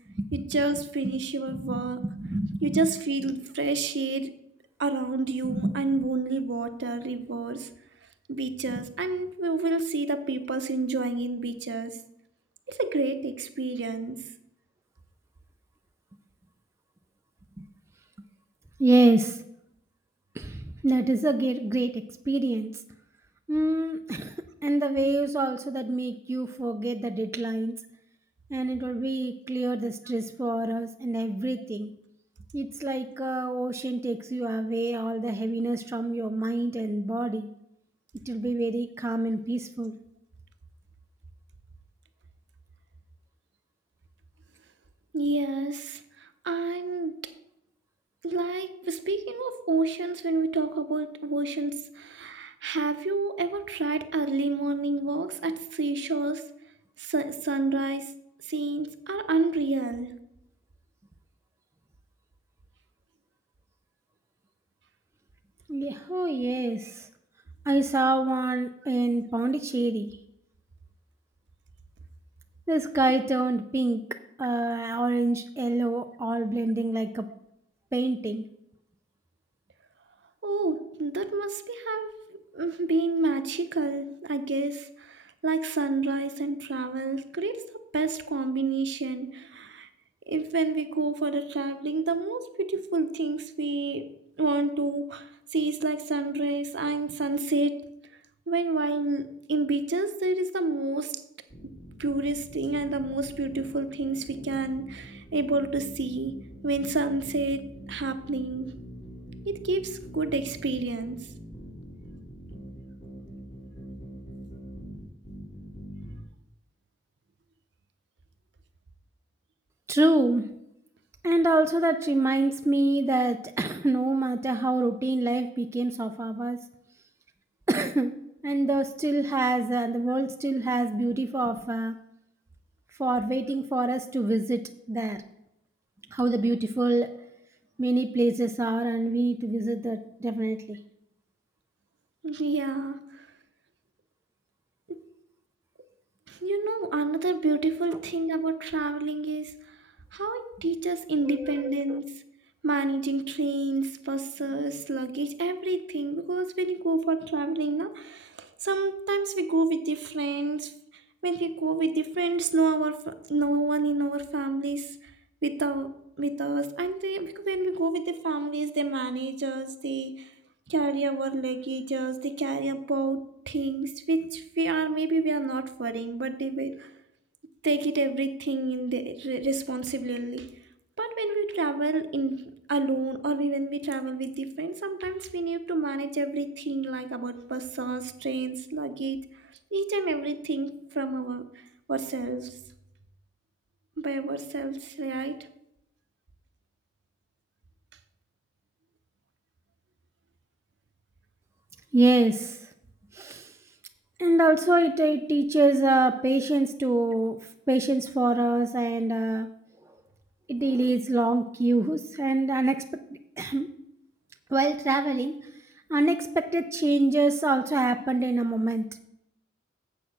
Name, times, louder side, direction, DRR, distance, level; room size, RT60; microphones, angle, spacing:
voice 1, 0.3-2.0 2.6-4.3 4.8-7.7 8.3-11.9 12.7-14.2 45.1-47.2 48.2-56.4 57.0-58.1 58.5-60.1 80.4-89.9 90.3-94.0 94.4-97.7 98.5-101.1 102.0-106.3 106.6-108.7 109.5-111.3 142.2-143.3 144.9-145.0 146.3-149.5 150.1-152.0 152.6-160.7 161.2-164.9 165.4-165.9 166.2-170.3 170.7-173.2 173.5-176.9 177.6-180.5 181.0-189.2 189.7-191.4 191.9-192.5 194.0-195.4, right 3 dB, 65° right, 10 dB, 0.7 m, -29 dB
voice 2, 1.5-2.8 5.5-5.8 18.8-19.4 20.4-21.9 22.3-22.7 23.5-24.3 24.6-27.7 28.5-31.9 32.5-37.5 38.3-39.9 65.7-67.1 67.7-70.1 72.7-74.0 74.4-77.3 77.9-78.4 119.9-120.4 121.2-126.6 127.7-128.1 128.4-131.9 133.0-134.6 134.9-135.2 136.1-137.1 137.8-140.8 151.2-152.0 201.9-202.6 203.1-203.5 204.2-207.4 207.7-209.5 210.5-212.8 213.4-213.7 214.5-215.3 215.9-218.8, right 2 dB, 15° right, 6 dB, 0.3 m, -26 dB
sound 1, 101.5-116.2, equal, 35° left, 3.5 m, -44 dB
7.7 x 6.4 x 6.4 m, 0.80 s
head